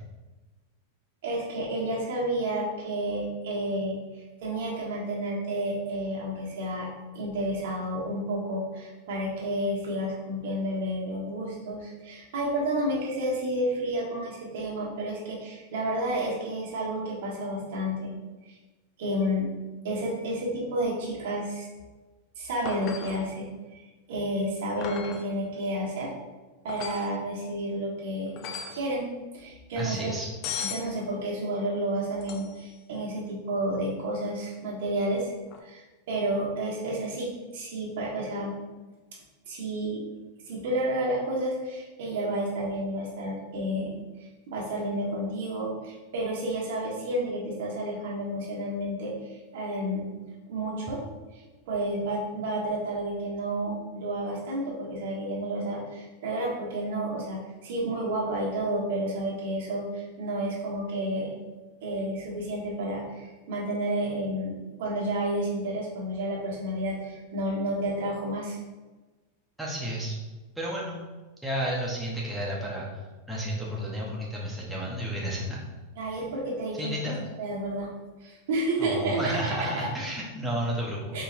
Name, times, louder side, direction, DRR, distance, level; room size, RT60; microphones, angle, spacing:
voice 1, 1.2-4.0 4.4-6.9 7.1-18.1 18.5-18.6 19.0-19.5 19.8-21.7 22.4-26.1 26.6-28.3 28.7-30.1 30.6-35.3 35.6-38.6 39.5-40.0 40.5-50.1 50.5-51.0 51.3-61.3 61.8-68.6 76.0-77.0 77.4-77.9 78.2-79.9 81.1-81.2, right 1 dB, 70° right, -4 dB, 1.4 m, -31 dB
sound 1, 22.7-23.3 24.8-25.3 26.7-27.1 28.4-28.9 30.4-30.9 32.2-32.7 35.5-35.6, left 6 dB, 40° left, 0.5 m, -36 dB
voice 2, 29.8-30.3 69.6-70.2 70.6-70.9 71.4-72.9 73.3-75.6 76.7-77.2 78.8-81.2, equal, 5° right, -5 dB, 0.8 m, -31 dB
4.2 x 3.7 x 2.5 m, 1.2 s
supercardioid pair, 140°, 0 cm